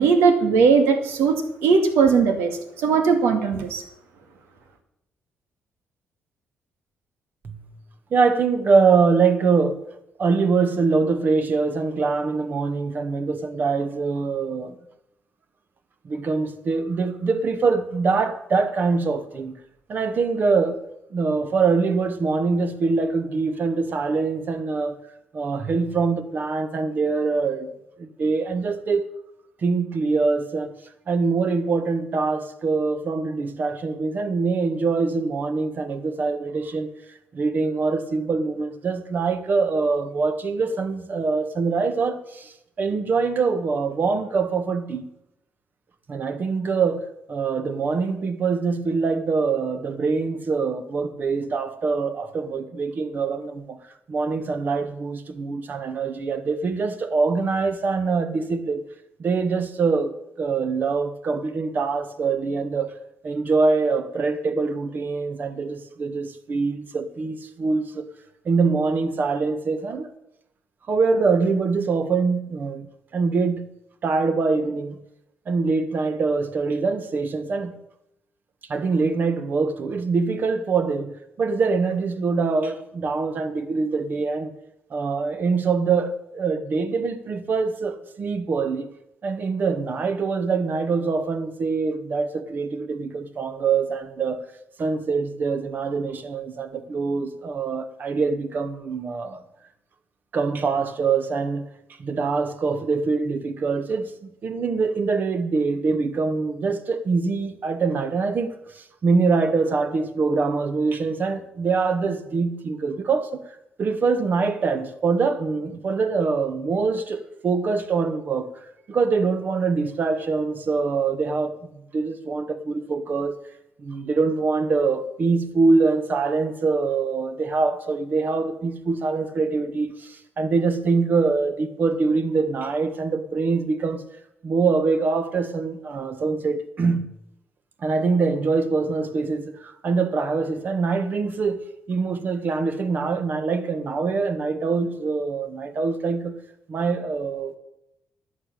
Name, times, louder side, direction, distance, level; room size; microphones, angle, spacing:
voice 1, 0.0-3.8, right 5 dB, 90° right, 2.2 m, -19 dB
voice 2, 8.1-9.9 10.2-14.7 16.0-19.6 19.9-20.8 21.1-25.0 25.3-27.7 28.0-29.1 29.6-30.7 31.1-36.9 37.3-45.1 46.1-53.8 54.1-58.8 59.2-62.9 63.2-68.0 68.4-70.1 70.9-72.9 73.1-73.7 74.0-75.0 75.5-77.7 78.7-84.5 84.9-89.0 89.2-94.4 94.8-99.4 100.3-101.7 102.0-113.4 113.8-118.5 118.9-121.5 121.9-123.4 123.8-134.0 134.4-137.1 137.8-141.6 141.9-146.4 146.7-147.5, right 4 dB, 50° right, 1.7 m, -24 dB
11.5 x 8.9 x 9.1 m
cardioid pair, 80°, 4 cm